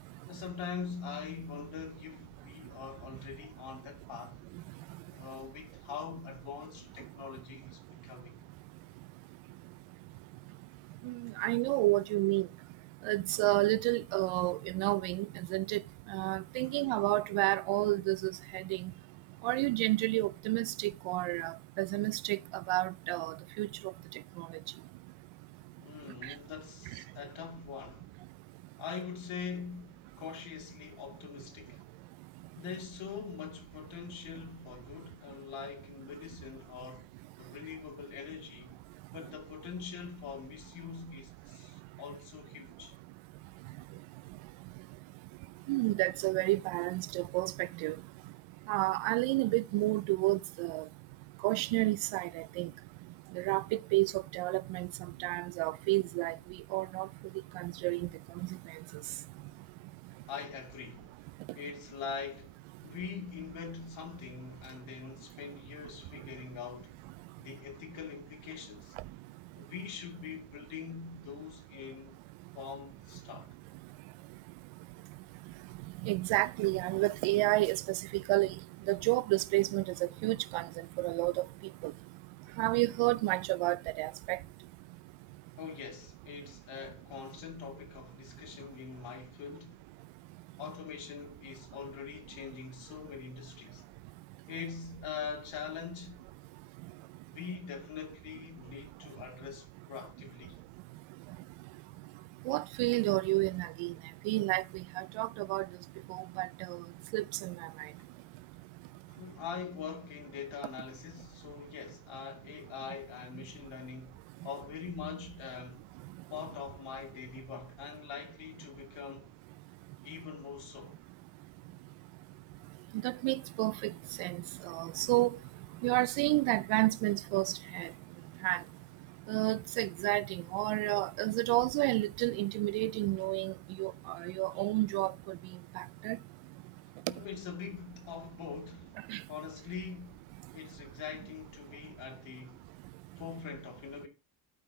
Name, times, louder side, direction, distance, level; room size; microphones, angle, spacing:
voice 1, 0.3-4.4 5.1-8.4 16.6-16.7 25.8-28.1 28.8-31.8 32.6-37.1 37.4-38.8 39.1-43.0 60.3-61.1 61.5-62.5 62.8-67.0 67.4-69.0 69.6-72.2 72.5-73.5 85.6-89.9 90.6-93.8 94.5-96.2 97.3-100.6 109.1-114.2 114.4-115.8 116.3-119.3 120.0-121.0 124.6-124.7 137.0-140.2 140.5-142.6 143.2-144.1, left 6 dB, 75° left, 2.7 m, -43 dB
voice 2, 11.0-12.5 13.0-15.8 16.1-18.9 19.4-22.4 22.7-23.7 24.4-24.5 26.2-26.3 45.7-48.0 48.7-50.8 51.4-52.7 53.3-54.9 55.2-56.4 56.7-57.1 57.6-58.1 76.0-78.5 78.9-80.7 81.0-81.3 81.8-81.9 82.6-84.4 102.5-103.9 104.3-104.6 105.0-105.6 106.1-106.8 107.1-107.5 123.0-123.9 124.2-124.4 124.7-125.4 125.8-127.9 128.4-128.6 129.3-133.5 133.8-135.1 135.8-136.2 139.1-139.2, right 20 dB, 75° right, 0.6 m, -30 dB
12.0 x 4.4 x 4.3 m
supercardioid pair, 90°, 48 cm